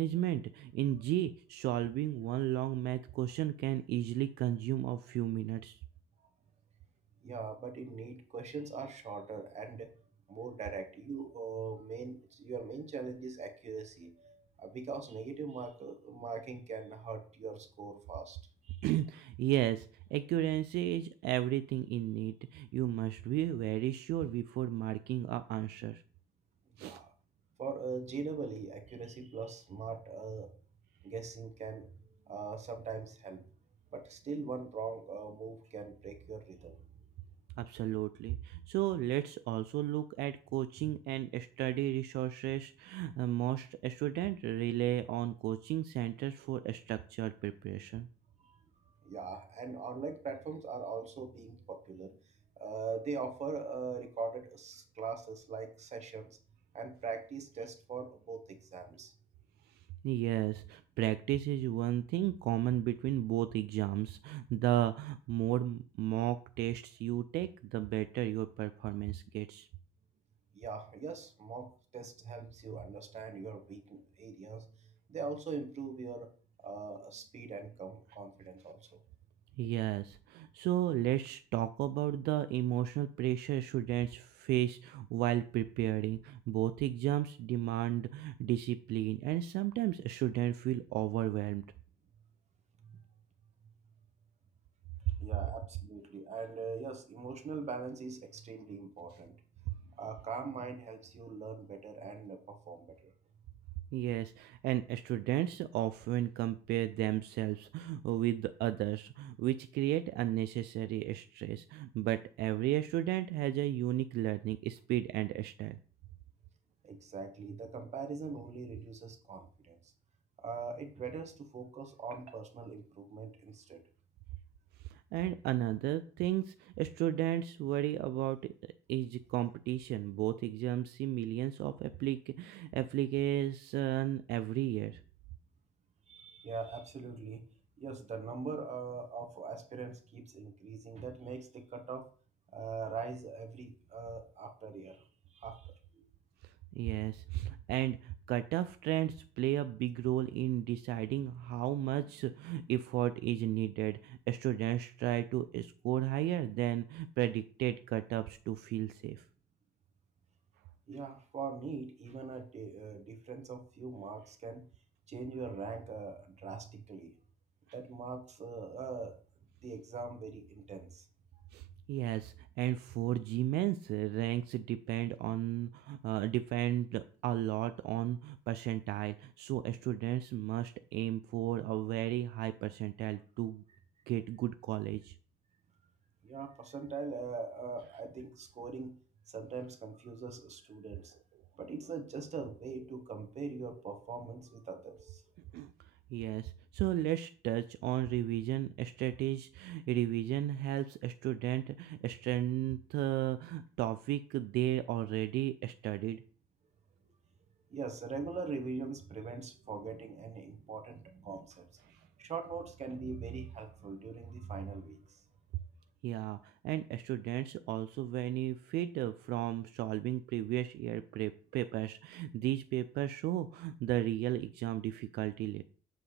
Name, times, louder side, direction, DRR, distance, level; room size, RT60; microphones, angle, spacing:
voice 1, 0.0-5.8 18.8-26.0 26.8-27.0 37.6-48.1 60.0-69.7 79.6-91.6 95.1-95.2 99.7-99.8 103.9-115.8 124.8-128.5 128.9-135.0 146.4-159.2 171.5-183.6 184.1-185.1 195.5-195.7 196.1-206.2 211.9-212.0 216.0-225.6, right 14 dB, 75° right, 12 dB, 0.4 m, -34 dB
voice 2, 7.2-9.9 10.3-18.4 18.6-18.8 26.8-27.1 27.6-30.5 31.0-31.9 32.3-33.4 33.9-36.8 48.4-48.6 49.0-52.2 52.6-56.4 56.7-59.1 70.5-74.6 75.1-76.3 76.6-79.0 95.2-99.3 100.0-103.1 116.8-119.9 120.4-123.8 136.1-137.4 137.8-142.1 142.5-145.0 145.3-146.1 160.9-164.6 165.1-167.1 167.7-169.2 169.6-171.0 186.2-188.9 189.3-191.1 191.6-195.2 207.7-211.6 212.2-215.2, right 5 dB, 40° right, 6 dB, 1.3 m, -42 dB
7.5 x 4.7 x 3.3 m, 0.41 s
cardioid pair, 110°, 17 cm